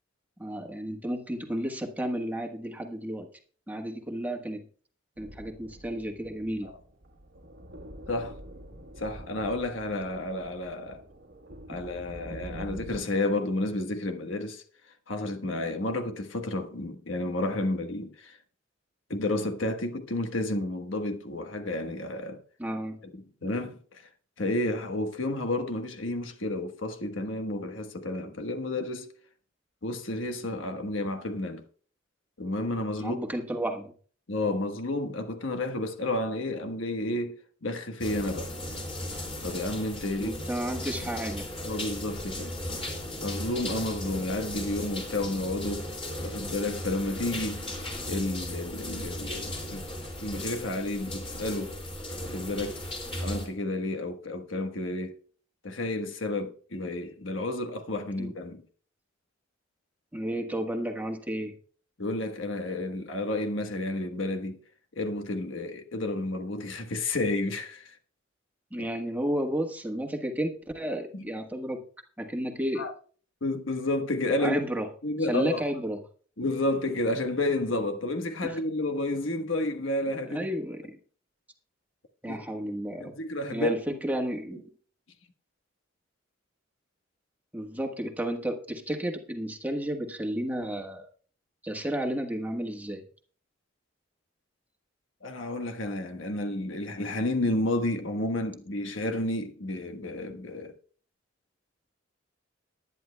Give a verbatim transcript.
آه يعني انت ممكن تكون لسه بتعمل العادة دي لحد دلوقتي. العادة دي كلها كانت كانت حاجات نوستالجيا كده جميلة. صح صح. انا هقول لك على على على على يعني على ذكرى سيئة برضو بمناسبة ذكر المدارس. حصلت معايا مرة، كنت في فترة يعني من مراحل ال- الدراسة بتاعتي، كنت ملتزم ومنضبط وحاجة يعني آه، اه. تمام. فايه، وفي يومها برضو مفيش اي مشكله، وفي فصلي تمام، وفي الحصه تمام. فجاء المدرس في وسط الحصه قام جاي معاقبني انا. المهم انا مظلوم. عاجبك انت لوحدك. اه مظلوم. أنا كنت انا رايح له بساله عن ايه، قام جاي ايه بخ فيا انا بقى. طب يا عم انت ليه؟ انت ما عملتش حاجة. هو بالظبط كده. مظلوم اه مظلوم، يعدي اليوم وبتاع ونقعده، واخد بالك. فلما تيجي ال- ال- ال- ال- المشرفة عليه بتسأله، واخد بالك، عملت كده ليه، أو أو كلام كده ليه، تخيل السبب يبقى إيه؟ ده العذر أقبح من الذنب. ايه طب قال لك عملت ايه؟ يقول لك أنا على رأي المثل يعني بالبلدي، اربط ال... اضرب المربوط يخاف السايب. يعني هو بص مسكك انت، يعتبرك اكنك ايه، بالظبط كده أنا. عبرة، خلاك اه عبرة. بالظبط كده، عشان الباقي انظبط. طب امسك حد من اللي بايظين، طيب لا لا هتمسك. ايوه. يا حول الله. الذكرى هي هداك. الفكرة يعني. بالظبط كده. طب انت بتفتكر النوستالجيا بتخلينا، تأثيرها علينا بيبقى عامل ازاي؟ انا هقول لك، انا يعني انا ال- الحنين للماضي عموما بيشعرني ب... ب... ب...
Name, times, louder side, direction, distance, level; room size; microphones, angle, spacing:
voice 1, 0.4-3.3 3.7-4.6 5.2-6.7 11.7-11.8 22.6-23.0 33.0-33.9 40.2-41.5 58.2-58.3 60.1-61.5 68.7-71.8 72.2-72.9 74.4-74.9 75.3-76.0 78.4-78.6 80.3-81.0 82.2-83.1 83.5-84.6 87.5-91.1 91.6-93.0, right 1 dB, 10° right, 1.3 m, -32 dB
sound 1, 5.2-13.0, right 1 dB, 65° right, 1.2 m, -46 dB
voice 2, 8.1-8.4 9.0-11.0 11.7-14.6 15.1-18.4 19.1-22.4 23.0-24.0 24.4-29.1 29.8-31.6 32.4-33.2 34.3-38.5 39.4-40.3 41.6-42.5 43.2-45.9 46.2-47.7 48.1-49.9 50.2-51.8 52.2-52.8 53.2-55.2 55.6-58.6 62.0-64.6 64.9-68.0 71.1-71.2 72.8-72.9 73.4-74.6 75.0-75.6 76.4-80.4 82.3-82.4 83.0-83.7 84.5-84.6 95.2-100.7, left 2 dB, 80° left, 1.3 m, -31 dB
sound 2, 38.0-53.5, left 1 dB, 30° left, 4.3 m, -36 dB
19.5 x 10.5 x 2.3 m
head